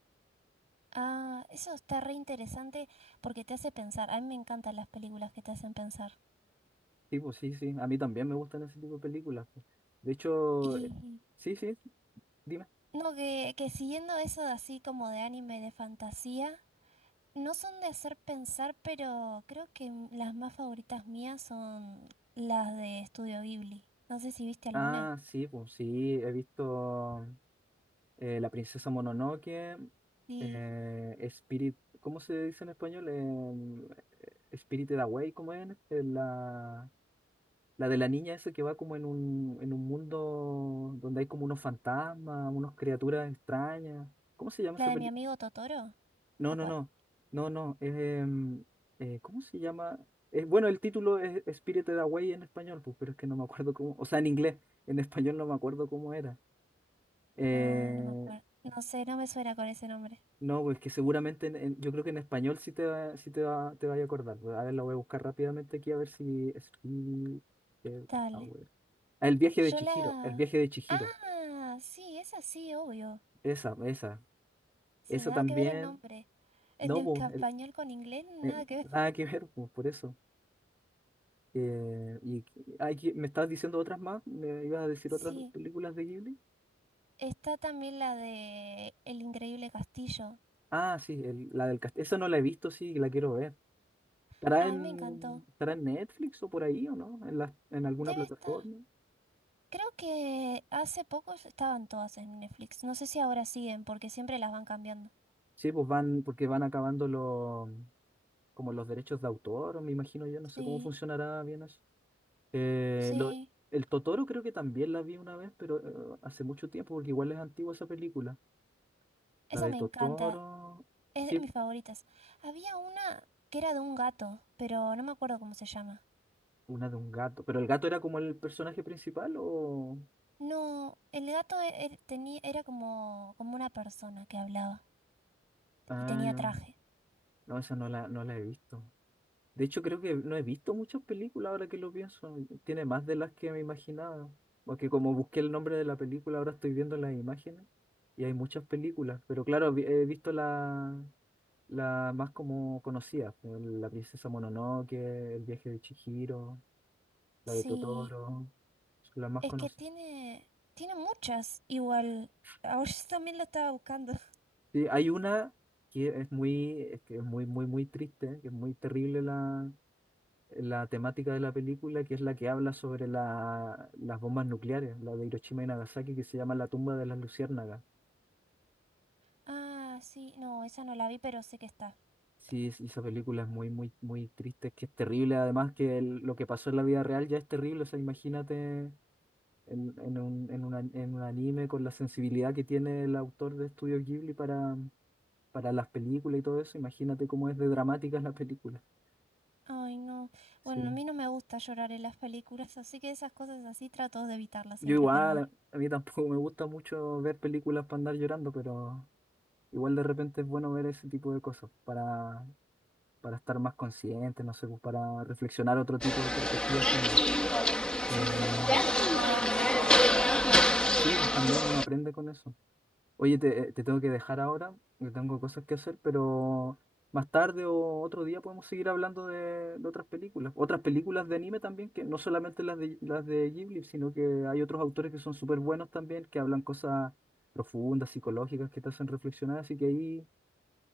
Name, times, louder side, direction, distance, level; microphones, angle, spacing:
voice 1, 0.9-6.1 10.6-11.2 12.9-16.6 17.3-22.1 22.4-23.8 24.1-25.1 30.3-30.6 44.8-45.9 46.6-46.7 57.5-60.2 68.1-68.5 69.6-70.4 70.9-73.2 75.1-76.2 76.8-78.8 85.3-85.5 87.2-90.4 94.6-95.4 98.0-98.6 99.7-105.1 110.6-110.9 113.0-113.5 119.5-120.3 121.1-123.2 123.5-126.0 130.4-134.8 136.1-136.7 157.5-158.1 159.4-160.4 160.8-162.3 162.6-164.3 179.5-181.9 199.7-205.4 218.1-218.5 218.7-220.7, right 3 dB, 35° right, 7.3 m, -38 dB
voice 2, 7.1-9.4 10.0-10.9 11.4-11.8 12.5-12.7 24.7-27.4 28.2-29.9 30.4-31.7 32.0-33.9 34.5-36.9 37.8-44.1 44.4-45.1 46.4-46.9 47.3-48.6 49.0-50.0 50.3-54.6 54.9-56.4 57.4-58.4 60.4-67.4 67.8-68.1 69.2-71.1 73.4-74.2 75.1-76.0 76.8-77.4 78.4-80.1 81.5-86.4 90.7-93.5 94.4-98.8 105.6-107.9 108.6-111.7 112.5-113.4 113.7-118.4 119.5-120.8 121.3-121.4 126.7-130.1 135.9-136.6 137.5-138.9 139.6-144.4 144.7-147.7 148.2-151.1 151.7-155.8 156.1-156.6 157.5-158.5 159.2-159.7 164.7-165.5 165.9-169.8 170.5-177.8 182.5-189.0 189.7-194.9 195.5-198.8 200.8-201.0 204.8-209.1 209.7-211.6 211.9-212.5 213.2-217.2 218.1-218.7 221.0-222.4 223.2-226.8 227.1-237.1 237.5-240.3, equal, 10° right, 3.2 m, -34 dB
sound 1, 216.0-221.9, left 1 dB, 5° left, 1.9 m, -27 dB
head